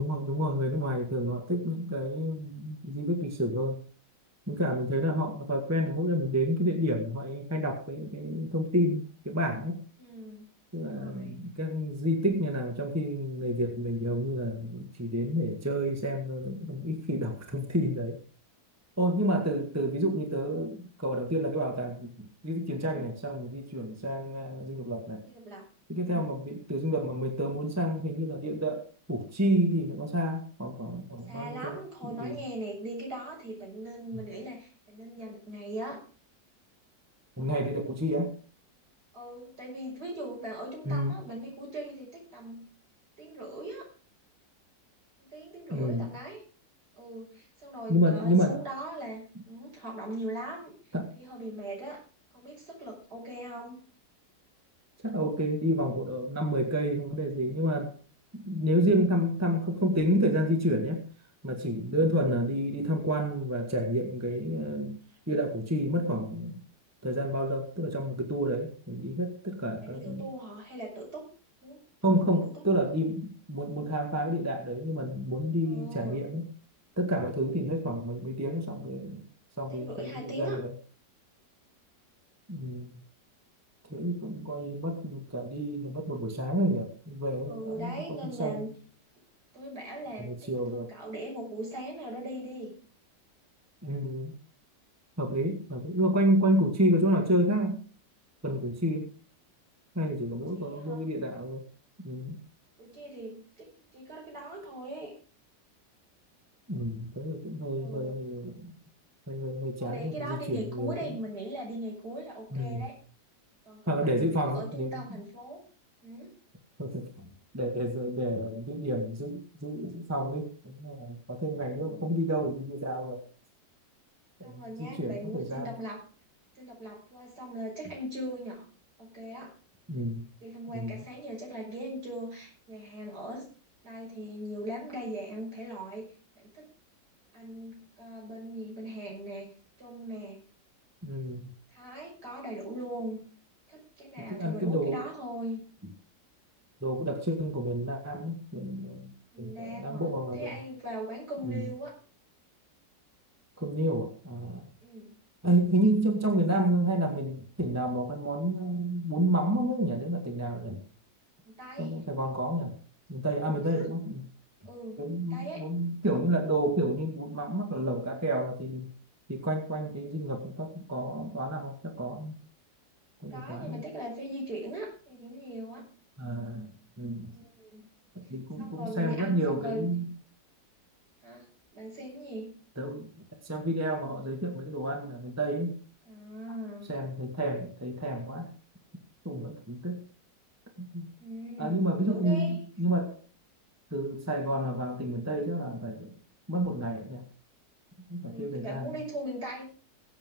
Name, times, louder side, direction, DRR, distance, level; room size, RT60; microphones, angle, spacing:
voice 1, 0.0-3.8 4.5-9.8 10.7-18.2 19.0-25.2 25.9-32.4 34.1-34.2 37.4-38.4 40.9-41.2 45.7-46.1 47.9-48.6 50.9-51.1 55.0-58.0 58.3-61.0 61.4-65.0 65.3-66.6 67.0-70.3 72.0-76.5 77.0-79.2 79.6-80.7 82.5-83.0 83.9-88.7 90.2-90.9 93.8-94.4 95.2-97.8 98.4-99.1 100.0-101.6 102.0-102.4 106.7-108.8 109.3-111.2 112.5-112.9 113.9-115.2 116.8-123.2 124.4-125.7 129.9-130.3 130.7-131.0 141.0-141.5 144.3-145.0 146.8-149.1 149.4-150.6 151.4-151.6 153.6-154.6 155.4-160.8 161.8-162.8 163.1-164.2 165.0-168.9 169.3-172.4 173.2-173.8 176.2-176.7 177.0-177.3 178.2-180.1 182.8-183.1 183.4-185.8 186.9-188.5 189.2-190.0 190.8-191.1 191.6-193.2 193.9-196.1 196.5-197.2 198.1-199.0, equal, 10° right, 3 dB, 1.9 m, -30 dB
voice 2, 10.0-10.5 10.8-11.3 22.9-23.1 25.3-25.7 26.0-26.3 31.2-36.0 39.1-42.7 43.2-43.9 45.3-46.4 46.9-52.0 52.3-53.8 62.0-62.1 69.8-71.3 71.6-71.8 72.2-72.6 75.7-76.3 79.7-80.6 87.5-88.7 89.5-92.7 100.5-101.1 102.8-105.1 107.8-108.1 109.8-113.0 113.6-115.6 116.0-116.3 121.9-122.1 124.4-126.0 126.5-128.7 129.0-129.5 130.4-133.4 133.8-136.1 136.3-136.7 137.3-139.5 139.8-140.4 141.7-143.2 143.7-145.6 149.3-152.0 154.8-155.2 161.4-162.0 163.7-163.8 164.7-165.7 173.3-175.8 177.3-177.9 178.6-179.9 181.2-181.5 181.7-182.5 186.0-186.9 191.2-192.6 198.3-199.6, right 1 dB, 65° right, -1 dB, 6.6 m, -40 dB
22.0 x 8.1 x 3.8 m, 0.38 s
omnidirectional pair, 1.9 m